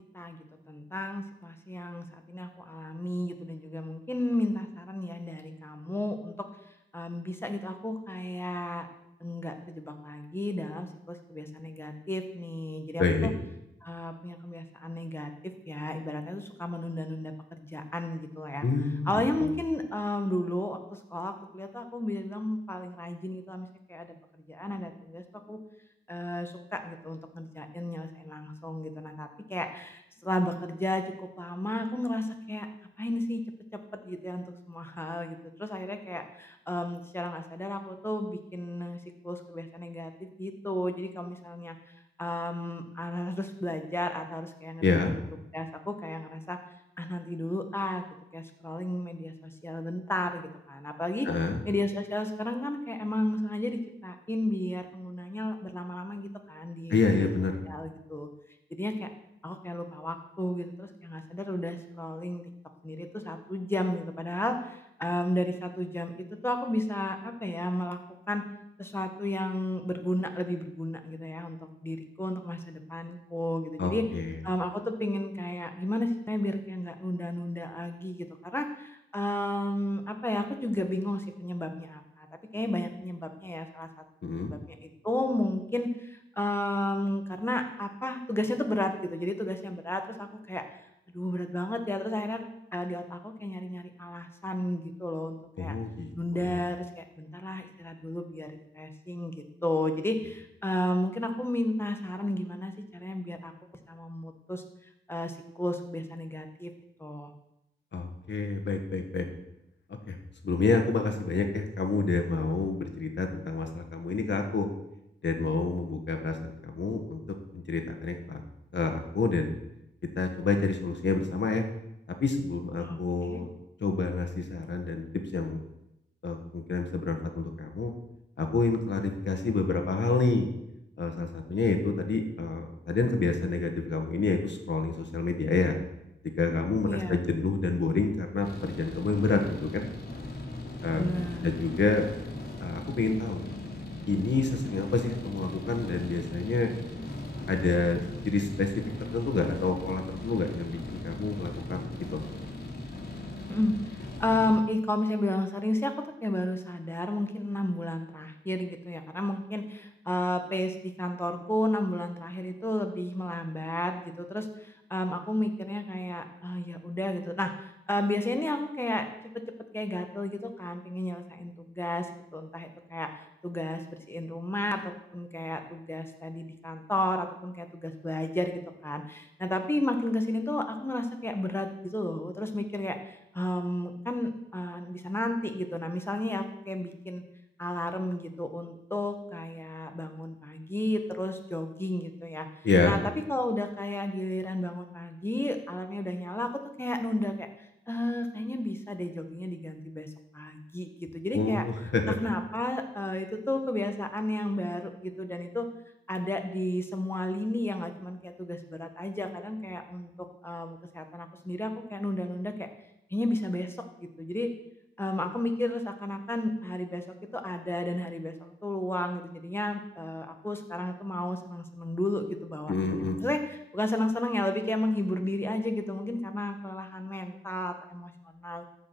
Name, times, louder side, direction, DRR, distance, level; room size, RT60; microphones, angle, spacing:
voice 1, 0.1-6.5 6.9-8.9 9.2-13.3 13.8-18.7 19.1-25.2 25.5-25.6 26.1-32.7 33.0-33.4 33.7-40.1 40.4-41.7 42.2-45.2 45.5-46.6 47.0-48.0 48.3-51.3 51.6-57.3 57.7-58.3 58.7-59.1 59.4-62.4 62.8-68.0 68.3-68.5 68.8-74.0 74.4-78.3 78.5-82.3 82.5-83.9 84.3-90.6 91.1-95.8 96.2-103.5 103.9-104.6 105.1-106.7 107.0-107.3 122.8-123.4 136.8-137.2 140.9-141.5 153.5-153.8 154.2-155.9 156.2-169.4 169.7-173.1 173.4-187.2 187.6-192.5 192.9-197.5 197.9-201.6 202.1-205.7 206.1-210.1 210.4-212.7 213.1-213.8 214.2-214.5 215.0-228.6, left 1 dB, 10° left, 6 dB, 1.4 m, -33 dB
voice 2, 13.0-13.3 18.6-19.1 19.4-19.5 44.8-45.1 51.2-51.6 56.9-57.6 73.8-74.3 84.2-84.5 95.6-96.6 107.9-109.3 110.1-110.2 110.4-114.7 115.2-117.2 117.5-118.4 118.7-119.5 120.2-121.6 122.2-123.5 123.8-125.1 125.3-125.6 126.2-127.9 128.4-130.5 131.0-135.7 136.4-139.9 140.8-142.1 142.6-143.5 144.1-146.7 147.5-148.7 149.1-152.2 192.6-192.9 201.3-202.1 222.7-223.2, left 3 dB, 70° left, 4 dB, 1.5 m, -28 dB
sound 1, 138.4-154.6, left 2 dB, 55° left, 2.5 m, -39 dB
14.0 x 5.5 x 6.0 m, 0.83 s
wide cardioid pair, 100°, 19 cm